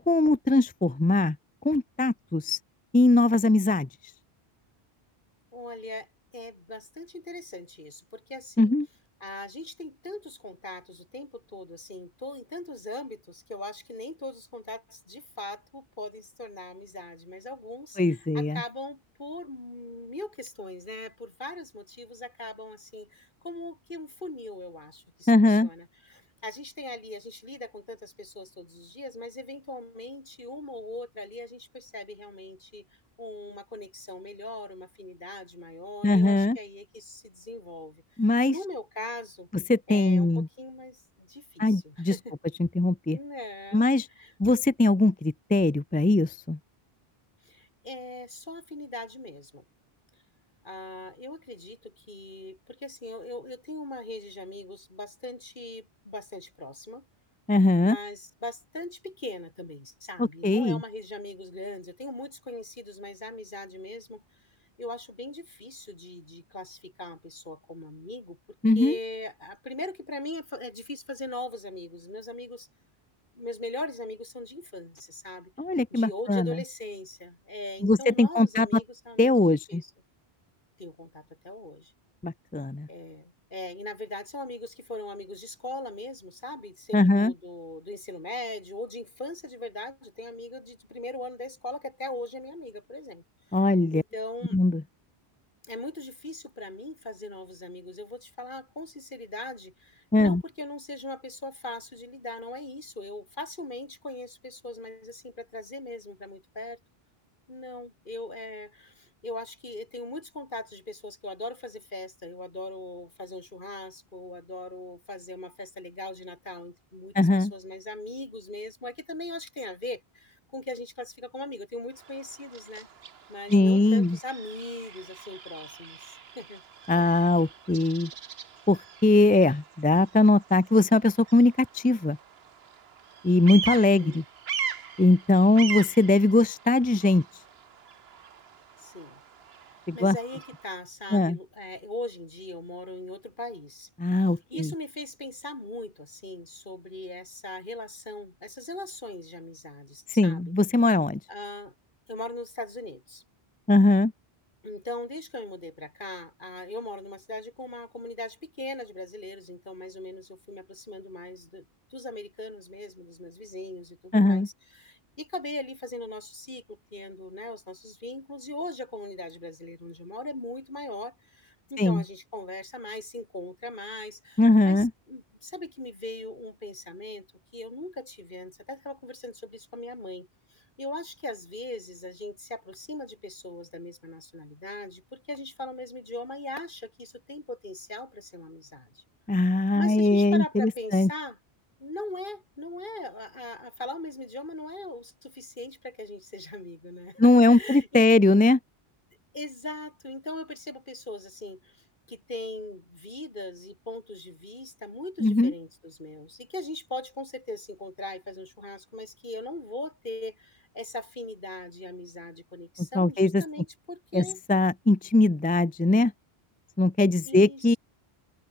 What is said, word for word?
Como transformar contatos em novas amizades? Olha, é bastante interessante isso, porque assim, Uhum. a gente tem tantos contatos o tempo todo, assim, to em tantos âmbitos, que eu acho que nem todos os contatos de fato podem se tornar amizade, mas alguns Pois é. acabam por mil questões, né, por vários motivos acabam assim, como que um funil eu acho que isso Aham. funciona. A gente tem ali a gente lida com tantas pessoas todos os dias, mas eventualmente uma ou outra ali a gente percebe realmente uma conexão melhor, uma afinidade maior, e eu acho Aham. que aí é que isso se desenvolve. Mas No meu caso, você é um tem pouquinho mais ai, difícil. desculpa te interromper, Não. mas você tem algum critério para isso? É só afinidade mesmo. Ah, eu acredito que porque assim, eu eu eu tenho uma rede de amigos bastante bastante próxima, Aham. mas bastante pequena também, sabe. Não é Ok. uma rede de amigos grandes, eu tenho muitos conhecidos, mas a amizade mesmo, eu acho bem difícil de de classificar uma pessoa como amigo, Uhum. porque, ah, primeiro que para mim é fa é difícil fazer novos amigos, meus amigos meus melhores amigos são de infância, sabe, Olha que de ou de bacana. adolescência. É, Você então tem novos contato amigos até realmente é hoje? difícil. Tenho contato até hoje. Bacana. É. É, e na verdade são amigos que foram amigos de escola mesmo, sabe, seja do Aham. do do ensino médio ou de infância de verdade, tenho amiga de de primeiro ano da escola que até hoje é minha amiga, por exemplo. Olha, Então, lindo. é muito difícil para mim fazer novos amigos, eu vou te falar com sinceridade, não Hã. porque eu não seja uma pessoa fácil de lidar, não é isso, eu facilmente conheço pessoas, mas assim, para trazer mesmo para muito perto, não. Eu, eh, eu acho que eu tenho muitos contatos de pessoas que eu adoro fazer festa, eu adoro fazer um churrasco, eu adoro fazer uma festa legal de Natal entre muitas Aham. pessoas, mas amigos mesmo, é que também eu acho que tem a ver com o que a gente classifica como amigo. Eu tenho muitos conhecidos, né, mas não Sim. tantos amigos, assim, próximos. Ah, ok. Porque é, dá para notar que você é uma pessoa comunicativa e muito alegre, então você deve gostar de gente. Sim. Você Mas aí gosta é que de tá, sabe, hã. eh, hoje em dia eu moro em outro país. Ah, ok. Isso me fez pensar muito, assim, sobre essa relação essas relações de amizades, Sim. sabe. Você mora onde? Hã, eu moro nos Estados Unidos. Aham. Então, desde que eu me mudei para cá, ah, eu moro numa cidade com uma comunidade pequena de brasileiros, então mais ou menos eu fui me aproximando mais do dos americanos mesmo, dos meus vizinhos e tudo Aham. mais. E acabei ali fazendo o nosso ciclo, criando, né, os nossos vínculos, e hoje a comunidade brasileira onde eu moro é muito maior, então a Sim. gente conversa mais, se encontra mais, mas Aham. sabe que me veio um pensamento que eu nunca tive antes, até estava conversando sobre isso com a minha mãe. Eu acho que às vezes a gente se aproxima de pessoas da mesma nacionalidade, porque a gente fala o mesmo idioma e acha que isso tem potencial para ser uma amizade. Ah, Mas se a gente é parar para interessante. pensar, não é, não é a a falar o mesmo idioma não é o suficiente para que a gente seja amigo, né. Não é um E critério, né. exato, então eu percebo pessoas, assim, que têm vidas e pontos de vista muito Uhum. diferentes dos meus, e que a gente pode com certeza se encontrar e fazer um churrasco, mas que eu não vou ter essa afinidade, amizade e Ou conexão talvez, assim, justamente porque essa intimidade, né. Isso não quer dizer que isso.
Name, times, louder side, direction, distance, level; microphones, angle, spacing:
voice 1, 0.0-1.4 1.6-2.6 2.9-3.9 8.6-8.9 18.0-18.6 25.3-25.7 36.0-36.6 38.2-38.5 39.7-40.5 41.6-42.2 42.6-43.2 43.7-44.1 44.4-46.6 57.5-58.0 60.2-60.8 68.6-69.0 75.6-76.5 77.8-78.7 79.2-79.8 82.2-82.9 86.9-87.3 93.5-94.0 94.5-94.8 100.1-100.4 117.2-117.5 123.5-124.2 126.9-128.1 128.7-132.2 133.2-134.2 135.0-137.2 139.9-140.2 141.1-141.4 144.0-144.7 150.2-151.2 153.7-154.1 164.1-164.5 171.8-172.0 174.4-174.9 189.3-191.1 197.2-198.6 205.2-205.5 212.9-213.4 214.1-216.1 216.8-217.8, left 2 dB, 15° left, 0.3 m, -21 dB
voice 2, 5.5-6.1 6.3-8.7 9.2-32.8 33.2-38.0 38.5-39.5 39.9-42.3 43.1-44.3 47.4-49.6 50.6-57.0 57.8-64.2 64.8-68.4 68.8-72.7 73.3-75.5 75.9-79.9 80.8-81.9 82.9-93.2 93.5-94.6 95.7-106.8 107.5-122.9 123.3-126.6 127.0-127.3 133.9-134.3 135.5-135.7 138.8-139.2 139.9-143.9 144.2-150.9 151.3-151.7 152.1-153.2 154.6-161.6 161.9-177.3 177.5-189.0 189.7-191.4 191.8-198.1 199.3-201.8 202.1-214.4 217.2-217.8, left 2 dB, 50° left, 3.9 m, -39 dB
Bird vocalization bird call bird song, 121.9-140.7, right 7 dB, 75° right, 1.2 m, -40 dB
omnidirectional pair, 1.1 m